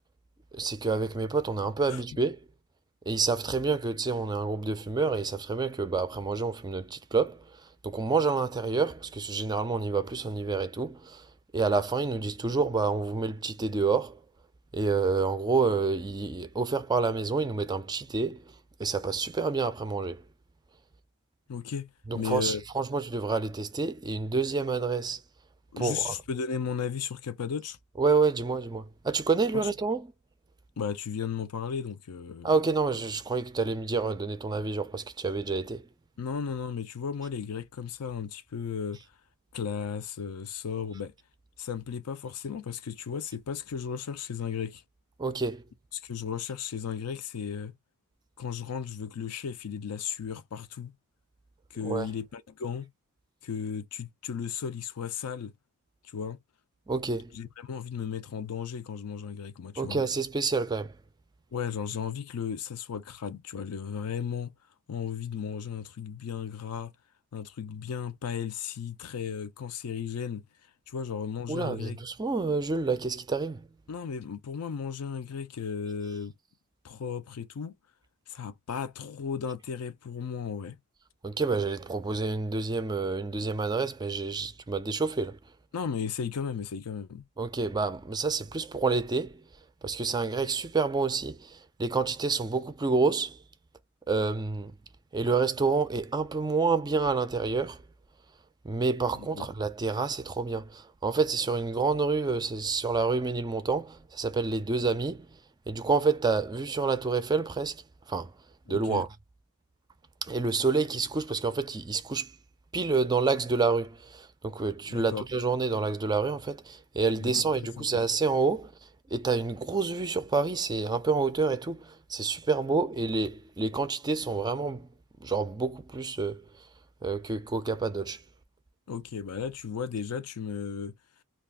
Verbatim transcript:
C'est qu'avec mes potes, on est un peu habitués. Et ils savent très bien que, tu sais, on est un groupe de fumeurs et ils savent très bien que, bah, après manger, on fume notre petite clope. Donc on mange à l'intérieur, parce que c'est- généralement on y va plus en hiver et tout. Et à la fin, ils nous disent toujours, bah, on vous met le petit thé dehors. Et euh, en gros, euh, ils- offert par la maison, ils nous mettent un petit thé. Et ça passe super bien après manger. Ok. Donc Mais franch- euh, franchement, tu devrais aller tester. Et une deuxième adresse juste si je pour... peux donner mon avis sur Cappadoce. Ouais, ouais, dis-moi, dis-moi. Ah, tu connais le Franch- restaurant? Bah, tu viens de m'en parler, donc... euh, Ah ok, non, je, je croyais que tu allais me dire, euh, donner ton avis, genre parce que tu y avais déjà été. Non, non, non, mais tu vois, moi, les Grecs comme ça, un petit peu euh, classe, euh, sobre, ben, ça me plaît pas forcément parce que, tu vois, c'est pas ce que je recherche chez un Grec. Ok, Ce que je recherche chez un Grec, c'est euh, quand je rentre, je veux que le chef, il ait de la sueur partout, ouais, qu'il ait pas de gants, que, tu, que le sol, il soit sale, tu vois. ok, J'ai vraiment envie de me mettre en danger quand je mange un Grec, moi, tu ok, vois. assez spécial quand même. Ouais, genre j'ai envie que le, ça soit crade, tu vois. J'ai vraiment envie de manger un truc bien gras, un truc bien pas healthy, très euh, cancérigène. Tu vois, genre manger un Oula, mais grec. doucement, euh, Jules, là, qu'est-ce qui t'arrive? Non, mais pour moi, manger un grec euh, propre et tout, ça a pas trop d'intérêt pour moi, ouais. Ok, bah j'allais te proposer une deuxième, euh, une deuxième adresse, mais j'ai- j'ai- tu m'as déchauffé là. Non, mais essaye quand même, essaye quand même. Ok, bah ça c'est plus pour l'été, parce que c'est un grec super bon aussi. Les quantités sont beaucoup plus grosses, euh, et le restaurant est un peu moins bien à l'intérieur, mais par contre la terrasse est trop bien. En fait, c'est sur une grande rue, euh, c'est sur la rue Ménilmontant, ça s'appelle Les Deux Amis, et du coup en fait t'as vue sur la Tour Eiffel presque, enfin de Ok, loin, et le soleil qui se couche, parce qu'en fait il, il se couche pile dans l'axe de la rue. Donc euh, tu l'as toute d'accord. la journée dans l'axe de la rue en fait, et elle C'est descend et du coup c'est sympa. assez en haut, et t'as une grosse vue sur Paris, c'est un peu en hauteur et tout, c'est super beau, et les, les quantités sont vraiment genre beaucoup plus euh, euh, que qu'au Cappadoce. Ok, bah là, tu vois, déjà, tu me,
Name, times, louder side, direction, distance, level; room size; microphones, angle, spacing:
voice 1, 0.5-2.4 3.1-7.4 7.8-11.3 11.5-14.2 14.7-18.4 18.8-20.2 22.1-25.2 25.8-26.2 28.0-30.1 32.4-35.9 45.2-45.6 51.8-52.1 56.9-57.3 59.8-61.0 71.5-73.7 81.2-85.4 87.4-89.4 89.8-93.4 94.1-94.7 95.1-97.8 98.6-105.3 105.7-107.8 108.1-108.3 108.7-109.1 110.2-112.3 112.7-118.7 119.1-124.9 125.2-126.4 127.0-128.2, right 4 dB, 20° right, 0.3 m, -28 dB
voice 2, 21.5-21.9 22.1-22.6 25.7-27.8 30.8-32.5 36.2-39.0 39.5-41.1 41.6-44.8 45.9-47.7 48.4-50.9 51.7-52.9 53.4-55.5 56.1-56.4 57.3-60.0 61.5-64.5 64.9-66.9 67.3-70.4 70.9-72.0 73.9-76.3 76.8-77.7 78.3-80.8 85.7-87.2 99.4-99.5 108.7-109.1 114.9-115.2 117.2-117.5 117.8-118.0 128.9-130.9, left 7 dB, 80° left, 0.5 m, -35 dB
2.4 x 2.3 x 3.5 m
head